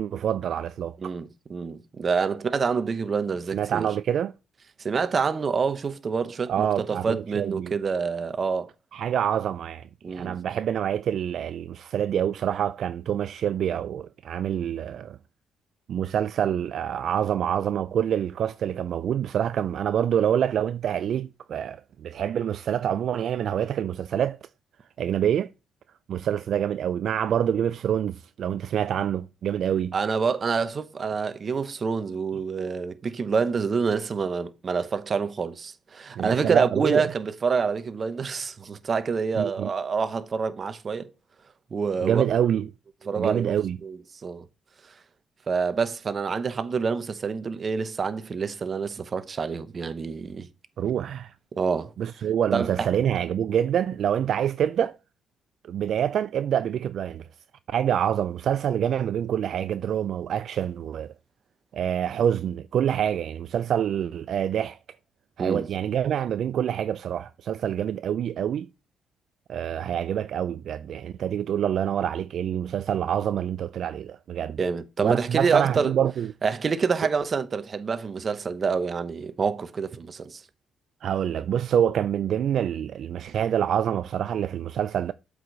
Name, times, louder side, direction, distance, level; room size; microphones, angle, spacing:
voice 1, 0.0-1.1 3.5-4.3 6.5-7.7 8.9-15.2 15.9-24.4 25.0-25.5 26.1-29.9 36.2-37.1 39.3-39.7 42.0-42.7 43.2-43.8 50.8-51.3 52.0-55.0 55.7-57.3 57.7-61.1 61.7-64.8 65.4-68.7 69.5-74.7 75.0-76.3 81.0-85.1, right 9 dB, 65° right, 0.4 m, -26 dB
voice 2, 1.0-3.9 4.8-8.7 10.0-10.4 29.9-41.1 41.7-42.2 43.0-44.5 45.5-50.5 51.5-51.9 52.5-52.9 65.4-65.7 74.6-75.9 76.4-80.4, right 5 dB, 40° right, 0.8 m, -27 dB
7.8 x 4.9 x 3.9 m
cardioid pair, 90°, 0 cm